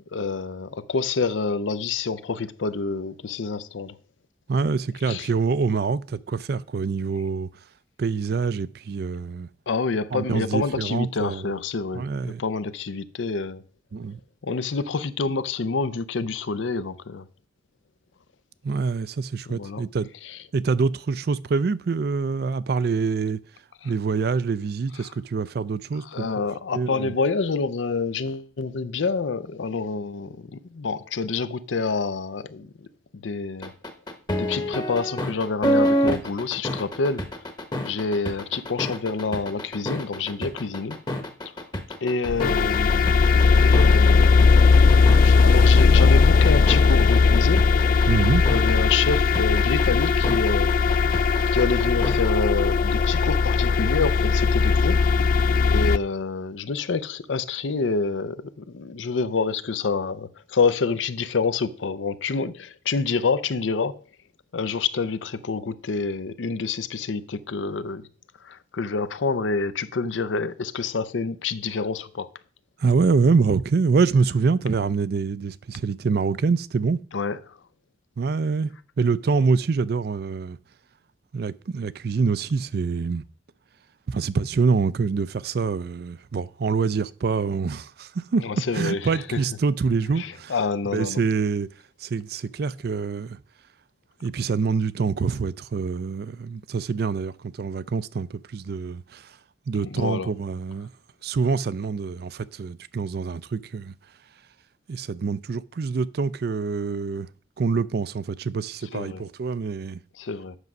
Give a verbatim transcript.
Euh, à quoi sert euh, la vie si on profite pas de, de ces instants-là? Ouais, ouais, c'est clair. Et puis au, au Maroc, tu as de quoi faire, quoi, au niveau paysage et puis euh, Ah oui, il y a pas, il y ambiance a pas mal d'activités différente. à euh, faire, c'est vrai. Il y a ouais. pas mal d'activités. euh. Mm. On essaie de profiter au maximum vu qu'il y a du soleil, donc euh, Ouais, ouais, ça c'est chouette. voilà. Et t'as, et t'as d'autres choses prévues plus, euh, à part les, les voyages, les visites? Est-ce que tu vas faire d'autres choses pour Euh, à profiter part les de- voyages, alors euh, j'aimerais bien. euh, Alors, euh, bon, tu as déjà goûté à des, des petites préparations que j'avais ramenées avec mon boulot, si tu te rappelles. J'ai un petit penchant vers la, la cuisine, donc j'aime bien cuisiner. Et euh, alors j'ai- j'avais booké un petit cours de cuisine. Mhm. Il y avait un chef euh, britannique qui, euh, qui allait venir faire euh, des petits cours particuliers. En fait, c'était des groupes. Et euh, je me suis inscrit, inscrit et euh, je vais voir est-ce que ça, ça va faire une petite différence ou pas. Bon, tu me, tu me diras, tu me diras. Un jour, je t'inviterai pour goûter une de ces spécialités que, que je vais apprendre et tu peux me dire eh, est-ce que ça a fait une petite différence ou pas. Ah ouais, ouais, bah ok. Ouais, je me souviens, tu avais ramené des, des spécialités marocaines, c'était bon. Ouais. Ouais, ouais. Mais le temps, moi aussi, j'adore euh, la, la cuisine aussi. C'est, enfin, c'est passionnant que de faire ça. euh, bon, en loisir, pas, en- Ouais, c'est vrai. pas être cuistot tous les jours. Ah non, Mais non, non. c'est, c'est, c'est clair que. Et puis ça demande du temps, quoi. Faut être. euh, Ça, c'est bien d'ailleurs. Quand tu es en vacances, tu as un peu plus de, de temps Voilà. pour. euh, Souvent, ça demande. euh, En fait, euh, tu te lances dans un truc. euh, Et ça demande toujours plus de temps que qu'on ne le pense, en fait. Je sais pas si c'est C'est pareil vrai. pour toi, mais C'est vrai.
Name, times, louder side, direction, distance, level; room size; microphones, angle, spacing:
voice 1, 0.1-4.0 5.1-5.3 9.7-13.6 14.4-17.3 19.5-19.8 20.2-20.4 23.8-23.9 25.0-25.1 26.0-32.9 33.1-33.7 34.4-37.3 37.8-41.0 42.0-43.1 43.6-44.6 45.1-47.6 48.5-50.8 51.0-51.2 51.5-55.1 55.7-64.0 64.5-68.1 68.4-72.3 77.1-77.6 88.4-89.4 90.2-91.2 99.8-100.3 108.9-109.2 110.2-110.6, left 4 dB, 90° left, 0.6 m, -27 dB
voice 2, 4.5-7.5 8.0-9.5 10.1-11.5 11.9-12.4 13.9-14.2 18.6-20.1 20.5-23.4 23.8-26.5 26.7-27.1 48.1-48.4 72.8-77.0 78.2-80.6 81.3-83.2 84.1-90.5 90.9-91.7 92.0-93.4 94.2-99.3 99.7-100.9 101.2-103.9 104.9-107.3 107.6-110.0, right 4 dB, 55° right, 0.4 m, -25 dB
sound 1, 33.6-52.3, equal, 25° left, 0.9 m, -28 dB
sound 2, 42.3-56.0, left 4 dB, 50° left, 0.3 m, -18 dB
8.1 x 6.1 x 5.3 m
head